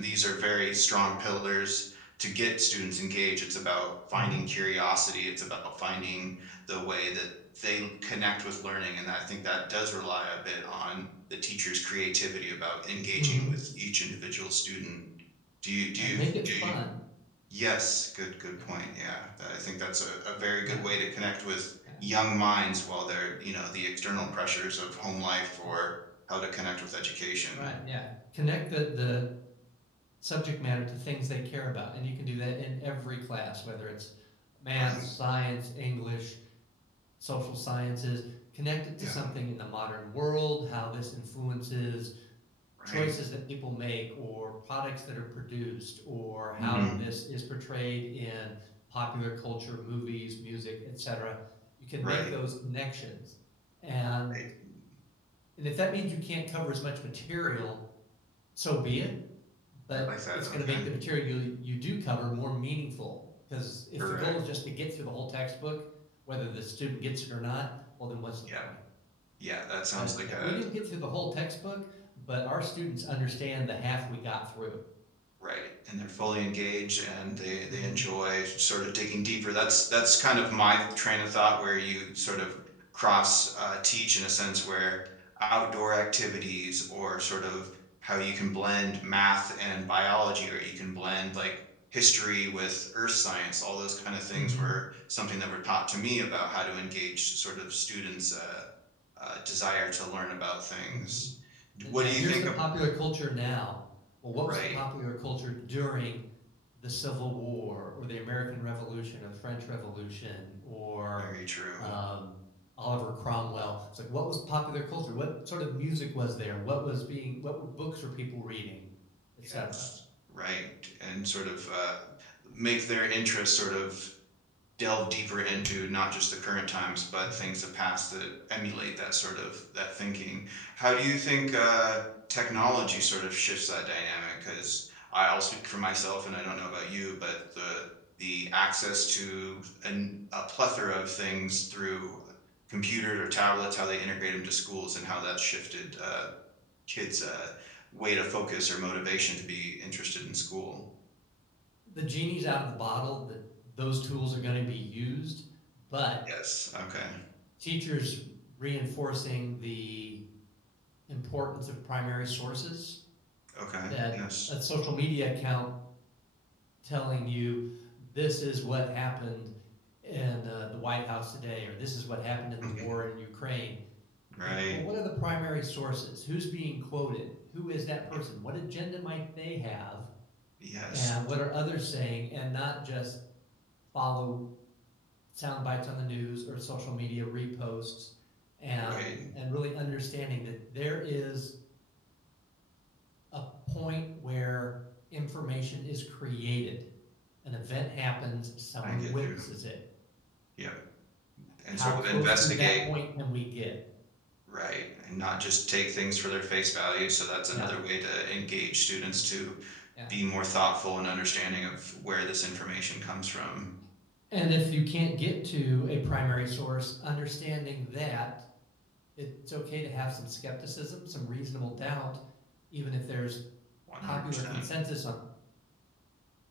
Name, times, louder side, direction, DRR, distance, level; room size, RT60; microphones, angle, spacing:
voice 1, 0.0-7.3 7.6-11.0 11.4-15.1 15.6-16.7 17.5-21.7 22.0-25.9 26.3-27.6 34.8-35.0 39.0-39.2 42.8-43.1 46.6-46.9 52.0-52.3 54.3-54.4 60.1-60.8 64.0-64.3 68.5-68.6 69.4-70.5 75.4-82.6 82.9-85.0 85.4-87.7 88.0-91.5 91.9-98.6 99.2-102.4 104.5-104.7 111.2-111.9 119.5-119.9 120.3-121.9 122.2-124.1 124.8-132.0 132.3-137.8 138.2-142.2 142.7-146.3 146.9-150.8 156.3-157.2 163.5-164.5 172.8-172.9 174.4-174.8 180.6-181.1 188.8-189.1 198.8-199.3 200.6-200.7 201.6-202.8 204.5-213.7 223.9-224.6, right 3 dB, 35° right, -1 dB, 0.5 m, -32 dB
voice 2, 4.1-4.4 13.1-13.5 15.9-17.0 18.5-18.7 20.6-20.9 22.0-22.1 24.1-24.3 27.5-28.1 28.3-29.3 30.2-34.3 34.6-36.3 37.2-42.3 42.9-51.3 51.9-53.3 53.8-54.4 55.6-57.8 58.6-59.1 59.9-63.2 63.5-65.8 66.3-67.7 68.0-68.8 69.9-74.8 77.6-78.0 94.3-94.8 100.9-101.3 101.8-103.8 104.2-106.2 106.8-111.3 111.8-112.4 112.8-118.9 119.4-119.9 127.4-127.5 149.1-149.3 151.9-155.4 155.9-156.2 157.6-160.2 161.1-163.0 163.9-164.1 164.5-165.7 166.8-169.5 170.0-173.8 174.4-180.1 180.8-183.2 183.9-184.4 185.3-188.1 188.6-191.5 193.3-194.7 195.1-196.8 197.4-199.8 201.7-203.8 207.5-207.7 210.0-210.2 214.3-218.3 219.2-222.1 222.7-223.4 224.0-225.1, equal, 30° left, 0 dB, 0.4 m, -35 dB
2.8 x 2.3 x 2.5 m, 0.72 s
head